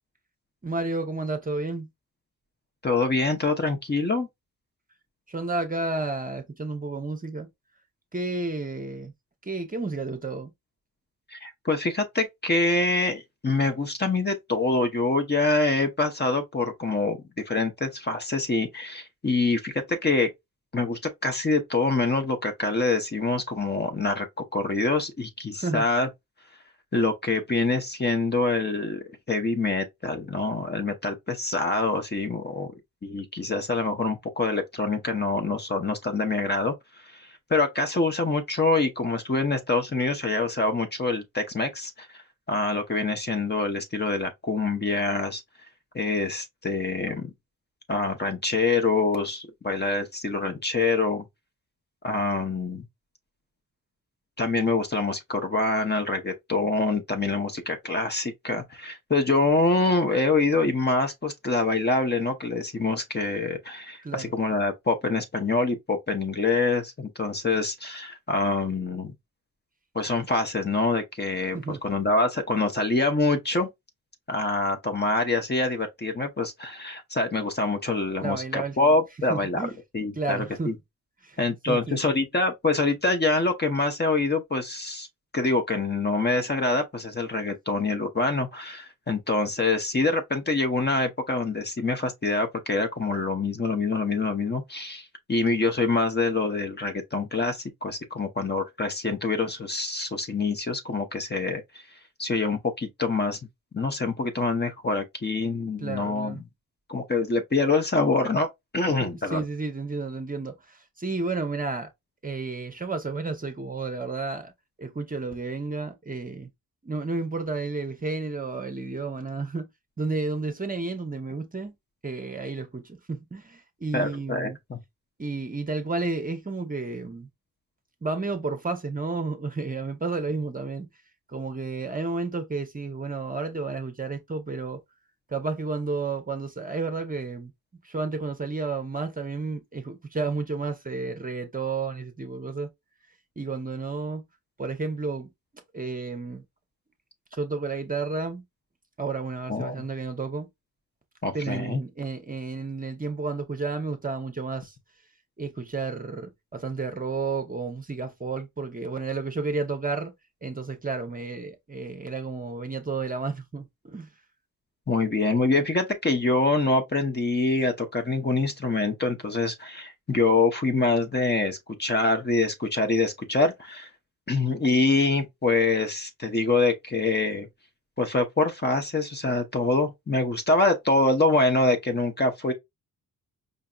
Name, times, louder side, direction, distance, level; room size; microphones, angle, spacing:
voice 1, 0.6-1.9 5.3-7.5 8.1-9.1 9.4-10.5 25.6-25.9 60.6-60.7 64.0-64.3 71.5-71.8 78.2-78.8 79.3-79.7 80.2-80.8 81.2-82.0 105.8-106.4 109.0-111.9 112.2-114.5 114.8-116.5 116.8-119.7 120.0-121.7 122.0-124.6 125.2-127.3 128.0-130.9 131.3-134.8 135.3-137.5 137.8-142.7 143.4-144.2 144.6-145.3 145.7-146.4 147.3-148.4 149.0-150.5 151.3-154.7 155.4-160.1 160.4-164.1, right 3 dB, 25° right, 0.7 m, -31 dB
voice 2, 2.8-4.3 11.3-20.3 20.7-24.3 24.5-26.1 26.9-32.7 33.0-36.7 37.1-42.1 42.5-45.4 45.9-47.3 47.9-51.3 52.0-52.8 54.4-69.1 69.9-73.7 74.3-79.7 79.9-80.7 81.4-85.1 85.3-101.6 102.2-103.4 103.7-106.4 106.9-108.5 108.7-109.4 123.9-124.8 149.5-149.7 151.2-151.8 164.9-173.9 174.3-177.5 178.0-182.5, left 3 dB, 30° left, 0.7 m, -25 dB
5.2 x 2.7 x 2.3 m
wide cardioid pair, 120°, 36 cm